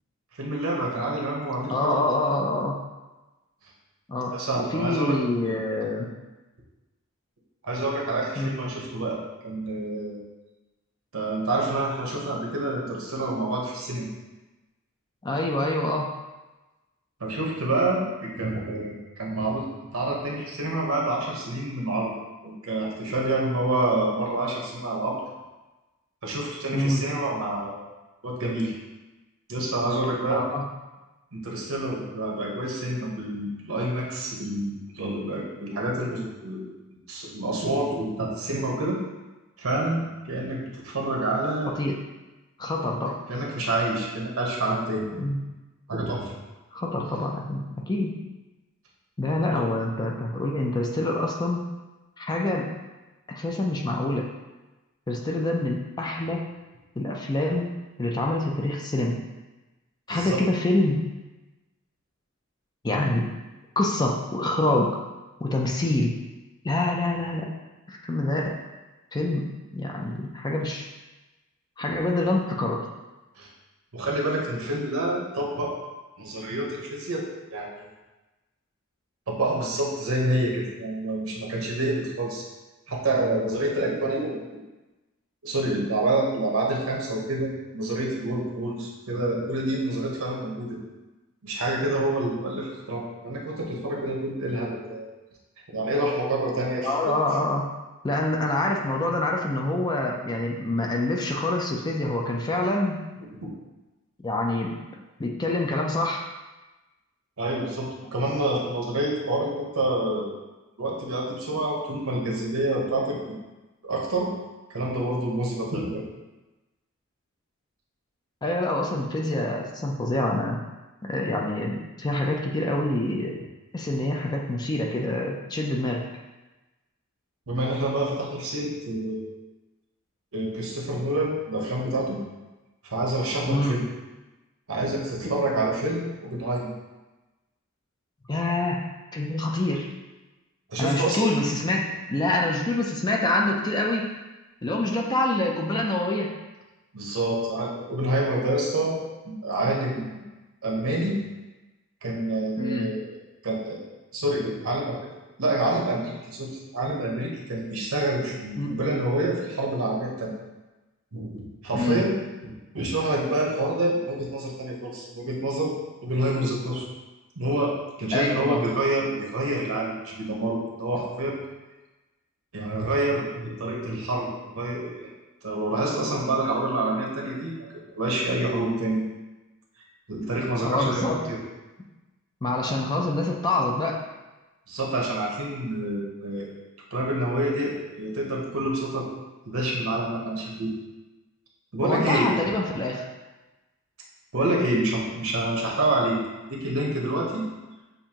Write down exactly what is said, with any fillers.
فيلم اللعبة بتاع عادل إمام اه وأمير اه كرارة. اه اه اه اه بس أنا وفي عايز أقول آه، عايز أقول لك على آخر مم. فيلم أنا شفته بقى كان آه، أنت عارف إن إحنا شفنا قبل كده انترستيلر مع بعض في السينما. ايوه ايوه اه فشفت بقى كان كان معروض اتعرض تاني في السينما بعد عشر سنين من عرضه، كاحتفال يعني إن هو مر عشر سنين على القمر. فشفته تاني في مم. السينما مع واد جميل. يس أنا عايز أقول لك بقى اه انترستيلر بأجواء السينما بال- بالآي ماكس بال- بالحاجات المز... الأصوات بتاعت السينما وكده. فعلا كأنك بتتفرج على، خطير، خطر طبعا. كأنك مش عايش، كأنك عايش في عالم تاني. مم. حاجة تحفة. خطر طبعا، اكيد اكيد. لا لا، هو انت انت هتقول لي انترستيلر اصلا حاجه اساسا مش معقوله. انترستيلر ده من الاحلى الافلام اللي اتعملت في تاريخ السينما. حاجه كده، بالظبط. فيلم يعني، قصه واخراج وتمثيل. لا لا لا لا، الفيلم ده فيلم يعني حاجه مش حاجه ابدا لن تتكرر. وخلي بالك الفيلم ده طبق نظريات الفيزياء يعني، طبقها بالظبط زي ما هي كده يعني، ما- مش ما كانش بيهبط خالص. حتى نظرية الأكواريوم، سوري الأبعاد الأبعاد الخمسة وكده، نظرية الورم هولز وكده، كل دي نظريات فعلا موجودة. مش حاجة كده هو المؤلف اخترعها، لأنك وأنت بتتفرج كده تقول إيه الهبل ده، يعني إيه راح مجرة تانية اه في اه اه اه لا، انا انا عارف الموضوع ده، انا عارف ان هو يعني ما الفش خالص الفيزياء، هو كان فعلا يعني بيتكلم كلام صح. أيوه بالظبط. وكمان في نظرية حوار إن أنت الوقت بيعدي بسرعة طول ما الجاذبية بتاعتك أكتر. الكلام ده برضه مثبت علميا. ايوه، لا هو اصلا الفيزياء اساسا فظيعه. انا آه، يعني فيها حاجات كتير قوي، تحس ان هي حاجات مثيره كده تشد دماغك. بما إن إحنا بقى فتحنا في سيرة آه، كريستوفر نولان الأفلام بتاعته، فعايز أرشح لك امم فيلم. عايزك تتفرج على فيلم أوبنهايمر. ياه، الفيلم ده خطير. أنت انا ما شفته شفتوش أصلا؟ بس سمعت، لا انا ما شفتوش بس سمعت عنه كتير قوي. اللي هو مش ده بتاع القنبله النوويه؟ بالظبط. ع- اوبنهايمر ده يا اسطى عالم ألماني. كان امم كان سوري عالم لا عالم أمريكي، سوري عالم أمريكي كان بيشتغل في القنبلة النووية في الحرب العالمية الثانية امم حرفيا. بيشرح لك بقى الحوار ده من وجهة نظر تانية خالص، من وجهة نظر اوبنهايمر ذات نفسه. ان هو كان شايف ان ايوه هو اه بيغير بيغير العالم مش بيدمره، ان هو حرفيا يعني غير طريقة الحرب. غير يعني انت لو لاحظت اصلا بعد الحرب العالمية الثانية دي ما كان- ما بقاش في اي حروب تاني. التاريخ ما اه ذكرش حاجة غير بالظبط. كده. ما علشان خلاص الناس اتعظت بقى. بالظبط عشان عارفين ان إن القنابل النووية دي هي تقدر بكل بساطة تدشم العالم اللي احنا عايشين فيه. بقول هو لك انتحر ايه تقريبا في الاخر. بقول لك ايه مش هح... مش ه... مش هحرق عليك، هديك اللينك دلوقتي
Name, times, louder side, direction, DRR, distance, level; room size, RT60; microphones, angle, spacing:
voice 1, 0.4-2.1 4.3-5.6 7.6-10.2 11.1-14.1 17.2-22.1 22.4-25.2 26.2-27.8 28.2-28.8 29.5-30.4 31.3-36.7 37.1-39.0 39.6-41.7 42.6-45.1 45.9-46.3 49.5-49.6 60.1-60.4 73.4-73.5 73.9-75.7 76.2-77.2 77.5-77.8 79.3-82.4 82.9-84.4 85.4-90.8 91.4-95.0 95.7-97.2 103.4-103.5 107.4-110.3 110.8-113.2 113.8-114.3 114.7-116.1 127.5-129.3 130.3-132.2 132.9-133.9 134.7-136.7 140.7-141.4 146.9-150.2 150.6-151.2 152.0-153.2 153.4-153.8 154.1-155.1 155.4-160.3 161.1-162.1 162.4-165.7 166.0-166.8 167.4-167.7 168.0-171.4 172.5-174.3 174.5-175.1 175.4-177.6 177.9-179.1 180.1-181.4 184.7-186.5 186.9-189.1 189.5-190.7 191.7-192.3 194.3-197.4, right 1 dB, 75° right, -2 dB, 1.0 m, -27 dB
voice 2, 1.7-2.8 4.1-6.1 8.4-8.5 15.2-16.1 26.7-27.0 30.3-30.6 41.8-42.0 42.6-43.1 45.1-45.4 46.7-48.1 49.2-51.7 52.2-52.7 53.3-54.3 55.1-56.4 57.0-59.2 60.1-61.0 62.8-63.3 63.8-65.0 65.4-66.2 66.6-67.5 67.9-68.6 69.1-70.8 71.8-72.8 96.8-97.7 98.0-103.0 104.2-104.8 105.2-106.3 118.4-120.6 121.0-123.4 123.7-126.1 133.5-133.8 138.3-138.8 139.1-139.9 140.8-144.1 144.6-146.3 152.6-152.9 158.6-158.8 161.7-162.0 168.1-168.6 180.6-181.2 182.4-184.0 191.8-193.0, left 2 dB, 20° left, 0 dB, 0.4 m, -26 dB
6.6 x 2.6 x 2.9 m, 1.1 s
head